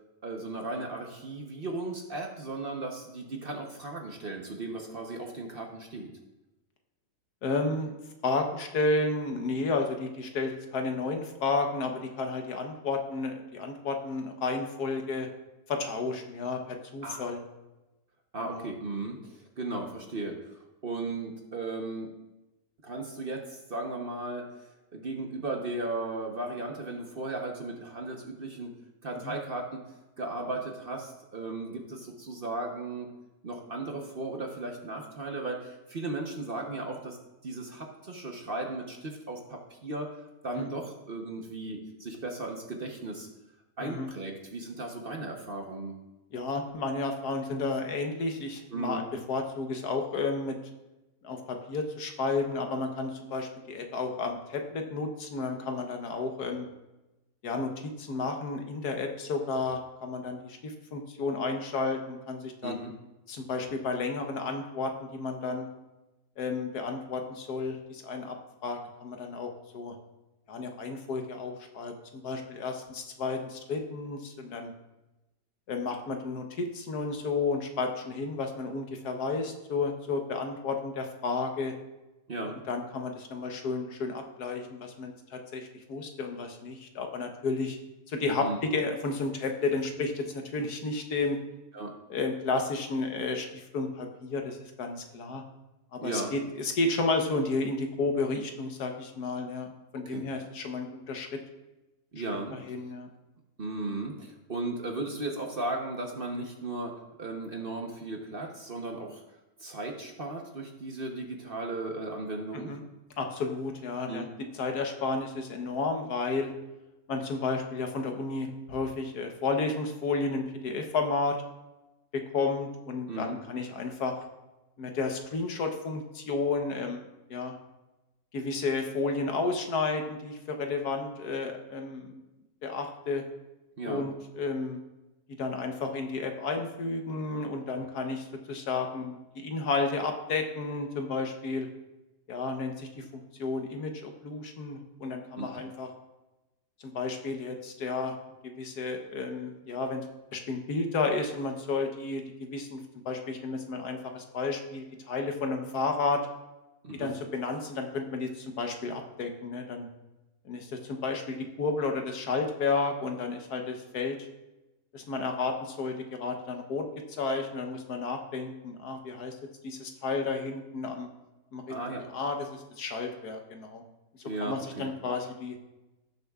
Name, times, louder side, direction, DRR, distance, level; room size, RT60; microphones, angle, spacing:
voice 1, 0.2-6.1 17.0-17.2 18.3-19.2 19.6-22.1 22.8-24.5 24.9-28.7 29.0-29.8 30.2-33.1 33.4-37.2 37.4-40.1 40.4-43.3 43.8-45.9 48.7-49.0 62.6-62.9 82.3-82.6 88.4-88.6 91.7-91.9 96.0-96.3 99.9-100.2 102.1-102.5 103.6-109.2 109.6-112.8 114.1-114.3 123.1-123.3 133.8-134.1 145.4-145.6 156.8-157.1 171.7-172.1 174.2-174.9, right 2 dB, 40° right, 2 dB, 1.0 m, -36 dB
voice 2, 7.4-7.9 8.2-15.3 15.7-17.4 18.4-18.7 29.2-29.3 40.6-40.7 43.8-44.1 46.3-49.0 49.3-50.6 51.2-56.7 57.4-62.8 63.3-65.7 66.4-68.4 68.6-70.0 70.5-74.7 75.7-81.7 82.7-87.8 88.1-91.4 92.1-95.4 95.9-101.4 102.5-103.1 112.5-112.8 113.2-114.2 114.5-116.5 117.1-121.4 122.1-124.2 124.8-127.0 127.3-127.5 128.3-132.2 132.6-133.2 133.8-134.8 135.4-141.7 142.3-145.9 146.8-148.1 148.4-156.3 157.0-159.9 160.4-164.3 164.9-169.4 169.6-171.1 171.5-173.8 174.4-175.6, left 3 dB, 75° left, 4 dB, 1.5 m, -32 dB
17.0 x 6.6 x 2.4 m, 1.0 s
omnidirectional pair, 1.7 m